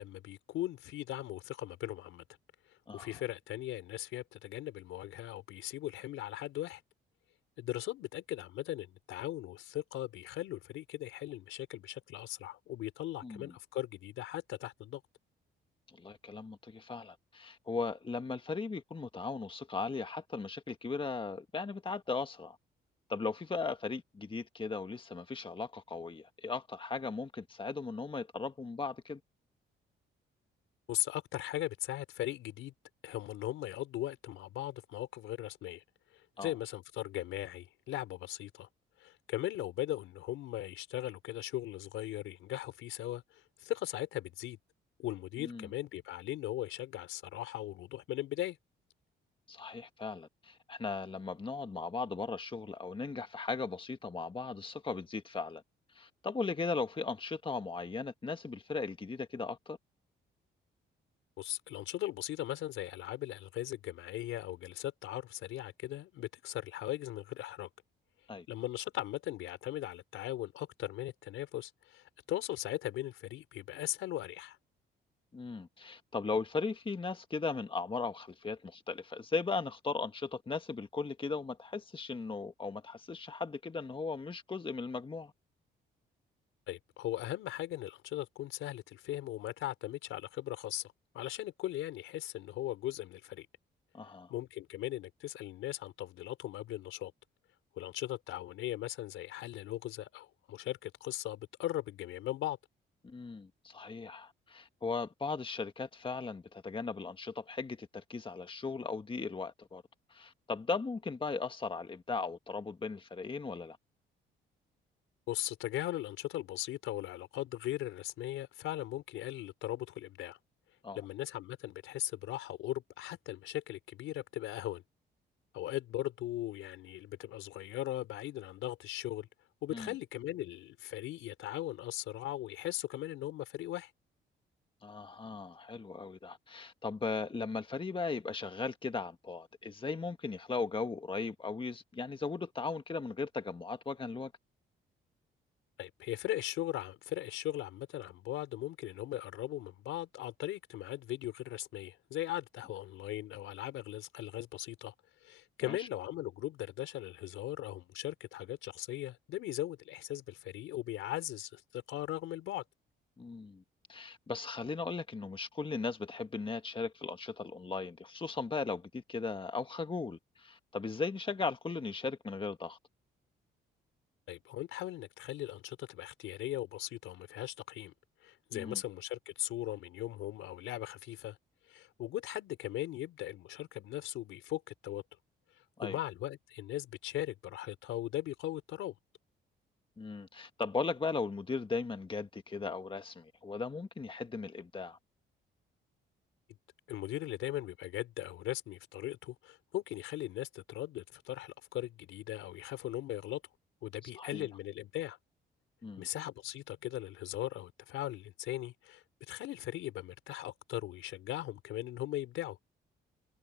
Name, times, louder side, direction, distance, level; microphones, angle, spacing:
voice 1, 0.0-2.2 2.7-6.8 7.6-15.0 30.9-32.7 33.0-35.8 36.4-38.7 39.0-44.6 45.0-48.6 61.4-67.7 68.5-74.6 86.7-93.5 94.3-97.1 97.8-102.6 115.3-120.4 120.9-124.8 125.5-129.3 129.6-133.9 145.8-154.9 155.2-162.6 174.3-177.9 178.2-181.4 181.7-185.0 185.8-188.9 196.9-203.4 203.8-205.2 206.0-212.6, left 14 dB, 90° left, 4.6 m, -39 dB
voice 2, 16.0-22.6 23.1-29.2 36.4-36.5 45.4-45.7 49.5-55.6 55.9-59.8 68.3-68.5 75.3-85.3 93.9-94.3 103.0-109.8 110.1-113.8 120.8-121.0 129.7-129.9 134.8-144.3 155.6-155.9 163.2-163.6 163.9-172.8 178.5-178.8 185.8-186.0 190.0-195.0 204.2-204.5 205.8-206.1, left 4 dB, 25° left, 1.6 m, -37 dB
cardioid pair, 90°, 20 cm